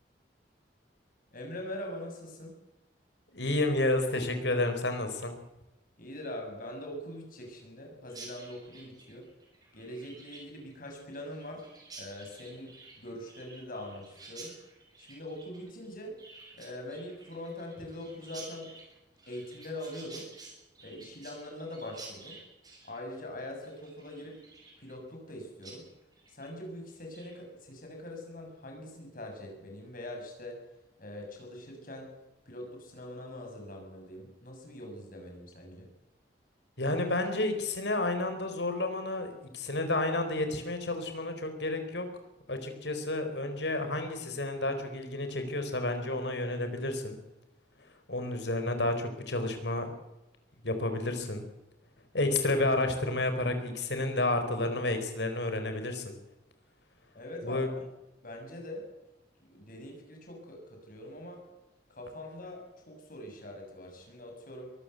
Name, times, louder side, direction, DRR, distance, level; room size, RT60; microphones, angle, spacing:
voice 1, 1.3-2.5 6.0-9.3 9.7-11.6 12.0-14.5 15.0-16.2 16.5-18.7 19.3-20.3 20.8-22.4 22.9-24.4 24.8-25.9 26.3-30.6 31.0-32.1 32.5-35.9 57.1-57.8 58.2-58.9 59.4-61.4 61.9-64.7, left 1 dB, 50° left, 2 dB, 7.2 m, -43 dB
voice 2, 3.3-5.3 36.8-42.1 42.5-47.1 48.1-49.9 50.6-51.4 52.1-56.1 57.4-57.7, left 2 dB, 70° left, 7 dB, 4.4 m, -30 dB
Chirp tweet, 8.1-25.3 25.6-25.8 26.1-26.5 26.9-27.4, right 3 dB, 20° right, 6.0 m, -51 dB
23.0 x 14.5 x 8.2 m, 0.97 s
head